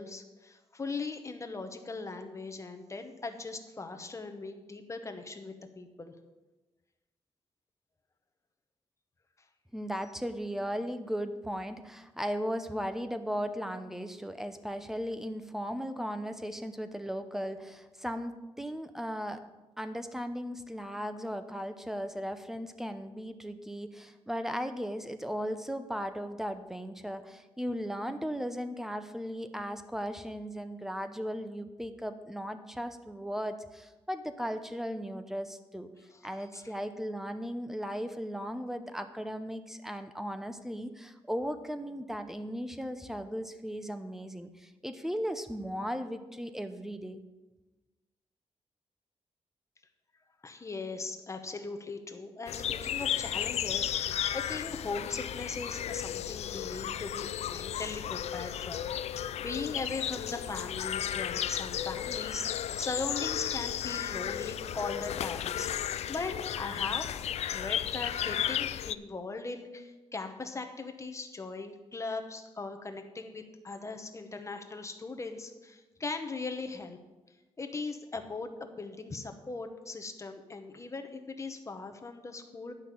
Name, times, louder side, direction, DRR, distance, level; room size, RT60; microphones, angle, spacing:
voice 1, 0.0-6.1 36.1-36.2 36.5-36.6 50.4-67.2 67.5-77.0 77.6-82.7, left 3 dB, 25° left, 6 dB, 1.0 m, -39 dB
voice 2, 9.7-19.4 19.8-35.9 36.2-47.2, equal, 5° right, 9 dB, 0.7 m, -37 dB
sound 1, 52.5-69.0, left 10 dB, 80° left, 0.4 m, -34 dB
10.5 x 5.7 x 8.4 m, 1.1 s
wide cardioid pair, 140°, 11 cm